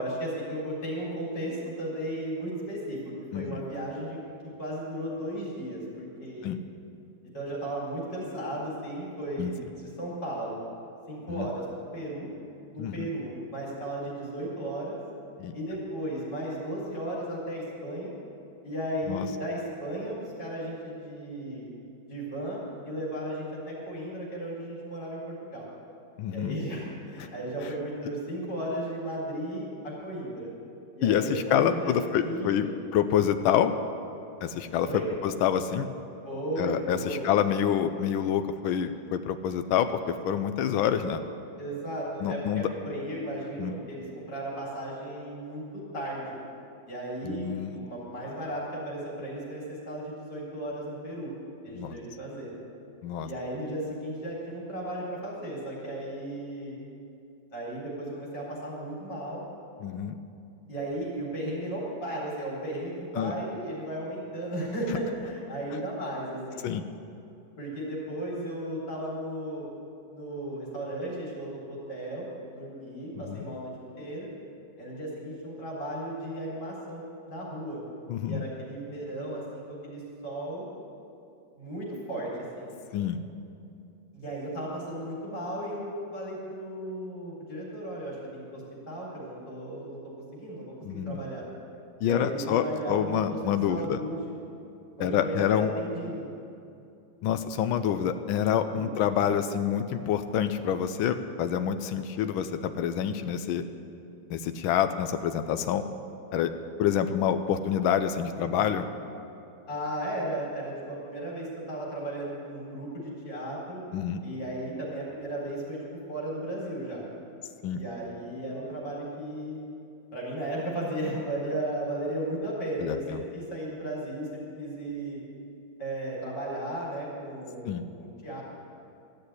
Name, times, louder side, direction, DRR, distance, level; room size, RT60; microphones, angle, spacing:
voice 1, 0.0-4.2 4.6-6.5 7.3-9.5 9.8-10.6 11.1-11.6 11.9-12.3 12.7-15.0 15.5-18.1 18.6-21.7 22.1-25.7 26.3-30.5 31.0-31.9 32.2-32.7 34.8-35.1 36.2-37.3 41.6-46.4 46.8-51.3 51.6-52.5 53.2-56.8 57.5-59.4 60.7-66.7 67.6-69.7 70.1-72.3 72.6-74.3 74.8-77.0 77.3-77.8 78.2-80.7 81.6-82.3 82.6-82.7 84.1-88.6 88.9-90.0 90.3-91.4 92.0-93.4 93.7-94.3 95.0-96.3 98.7-98.9 108.3-108.7 109.7-113.8 114.2-115.8 116.1-117.0 117.8-119.6 120.1-125.2 125.8-128.4, right 1 dB, 60° left, -5 dB, 4.6 m, -35 dB
voice 2, 12.8-13.1 15.4-15.5 19.1-19.3 26.2-26.6 27.2-27.3 31.0-32.7 32.9-33.7 34.4-34.9 35.2-35.9 36.6-41.2 42.2-42.7 43.6-43.8 47.2-47.8 51.7-51.9 53.0-53.3 59.8-60.2 63.2-63.3 66.6-66.8 73.2-73.4 78.1-78.4 82.9-83.2 90.8-91.2 92.0-94.0 95.0-95.7 97.2-103.6 104.3-105.8 106.3-106.5 106.8-108.9 113.9-114.2 117.6-117.8 122.8-123.2 127.6-127.8, left 9 dB, 90° left, 9 dB, 1.4 m, -27 dB
14.0 x 6.7 x 9.6 m, 2.6 s
omnidirectional pair, 2.2 m